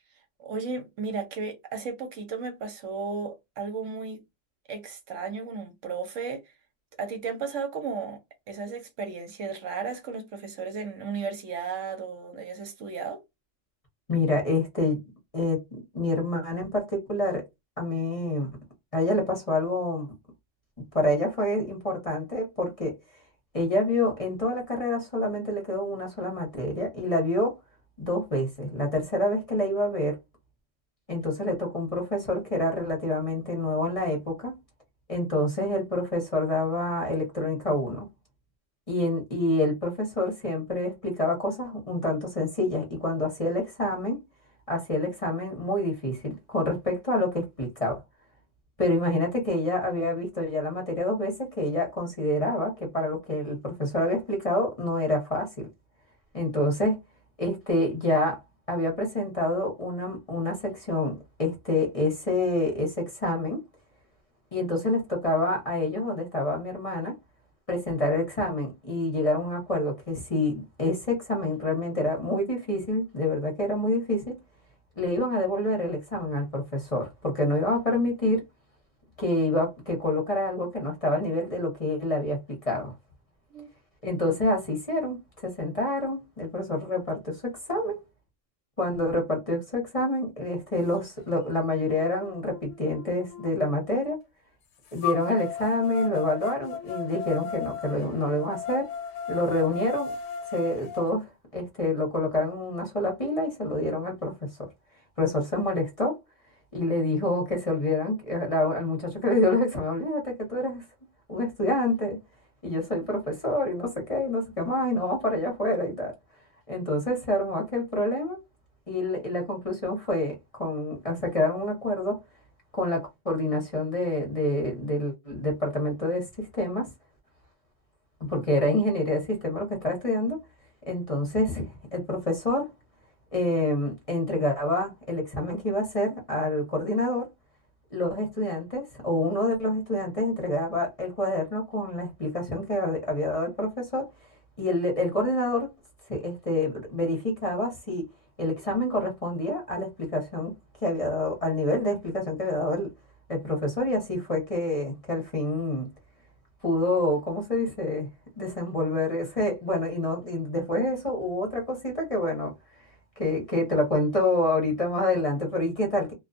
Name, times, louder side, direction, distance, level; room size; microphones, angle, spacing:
voice 1, 0.4-4.2 4.7-6.4 7.0-8.2 8.5-13.2 83.5-83.7, right 5 dB, 75° right, 1.1 m, -34 dB
voice 2, 14.1-15.0 15.3-17.4 17.8-18.5 18.9-20.1 20.9-22.9 23.5-27.6 28.0-30.1 31.1-34.5 35.1-38.1 38.9-44.2 44.7-48.0 48.8-55.7 56.3-57.0 57.4-58.4 58.7-63.6 64.5-67.2 67.7-74.3 75.0-78.4 79.2-82.4 82.7-82.9 84.0-88.0 88.8-94.2 94.9-98.9 99.3-100.1 100.5-101.3 101.5-104.3 105.2-106.2 106.7-110.8 111.3-112.2 112.6-116.1 116.7-118.4 118.9-122.2 122.7-126.9 128.2-130.4 130.9-132.7 133.3-137.3 137.9-144.1 144.6-145.7 146.1-148.0 148.4-150.5 150.8-152.9 153.3-155.9 156.6-158.1 158.4-162.5 163.2-166.1, left 1 dB, 30° left, 0.8 m, -27 dB
sound 1, 91.2-91.3 91.9-93.8 95.0-101.0, left 7 dB, 65° left, 0.8 m, -35 dB
2.4 x 2.2 x 2.5 m
omnidirectional pair, 1.3 m